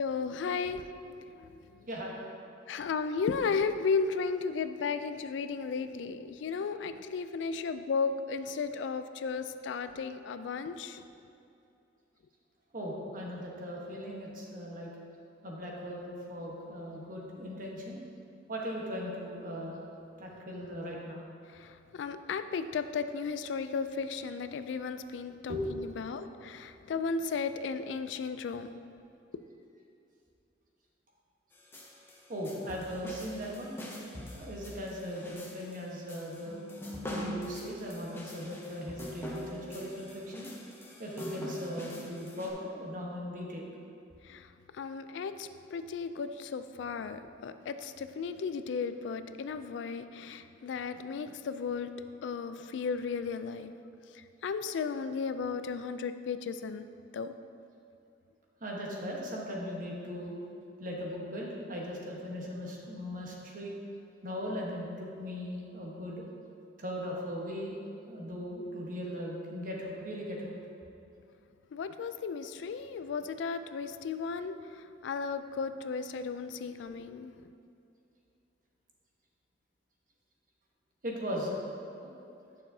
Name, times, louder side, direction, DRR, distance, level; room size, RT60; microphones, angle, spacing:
voice 1, 0.0-1.6 2.7-11.0 21.6-21.7 21.9-28.7 44.3-44.5 44.8-51.9 52.2-53.7 54.4-56.9 57.1-57.3 71.7-74.5 75.0-77.3, left 5 dB, 75° left, 10 dB, 0.3 m, -34 dB
voice 2, 1.9-2.2 12.7-14.9 15.4-18.0 18.5-19.8 20.2-21.2 25.5-26.0 32.3-33.8 34.3-36.6 37.1-40.5 41.0-43.7 58.6-60.3 60.8-63.7 64.2-66.2 66.8-67.7 68.1-70.5 81.0-81.6 82.0-82.2, equal, 45° right, -2 dB, 1.1 m, -38 dB
sound 1, 31.5-42.5, equal, 15° left, 0.8 m, -43 dB
9.1 x 6.6 x 2.7 m, 2.7 s
head